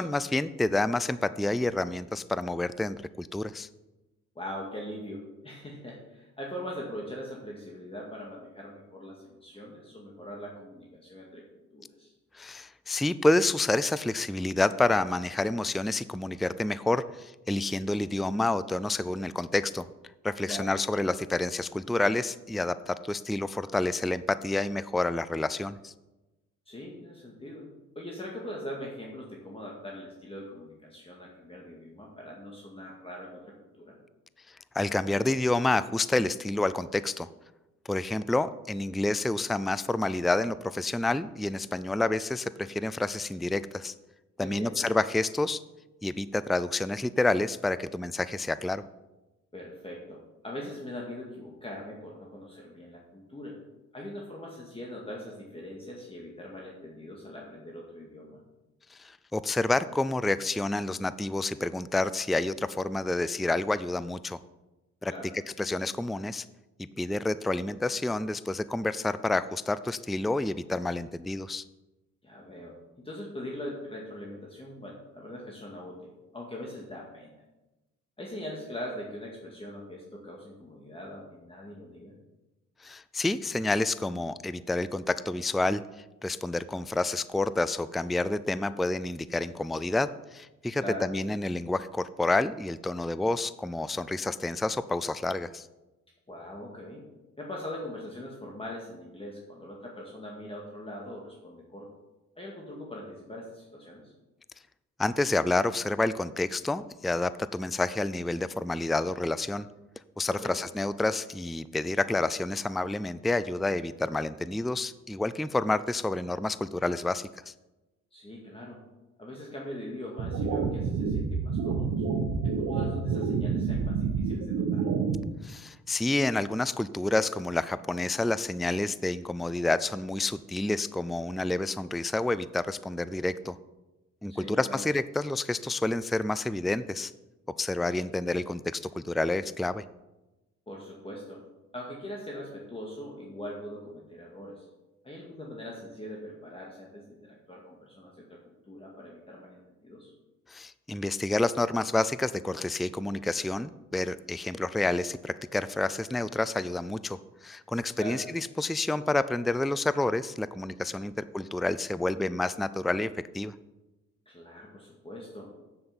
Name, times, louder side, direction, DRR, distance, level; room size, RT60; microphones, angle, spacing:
voice 1, 0.0-3.7 12.3-19.9 20.2-25.9 34.7-37.3 37.9-43.9 44.4-45.6 46.0-48.8 58.9-64.4 65.0-65.1 65.6-66.4 67.0-71.6 82.8-85.8 86.2-95.7 105.0-109.7 110.2-117.5 125.4-133.6 134.2-137.1 137.6-139.8 150.5-163.5, left 2 dB, ahead, 15 dB, 0.3 m, -29 dB
voice 2, 4.4-12.1 20.4-20.7 26.7-34.0 44.4-44.9 49.5-53.6 53.9-58.4 65.1-65.3 72.2-77.3 78.2-82.2 90.8-91.1 96.3-97.1 97.4-101.9 102.4-104.1 110.3-110.6 118.1-118.8 119.2-121.9 122.4-124.8 134.3-134.8 140.7-141.4 141.7-144.7 145.0-148.4 148.6-150.1 158.0-158.2 161.0-161.1 164.3-165.5, left 1 dB, 20° left, -2 dB, 2.0 m, -41 dB
sound 1, 120.2-125.2, right 5 dB, 80° right, 1.3 m, -28 dB
7.8 x 7.7 x 7.2 m, 1.1 s
cardioid pair, 90°, 30 cm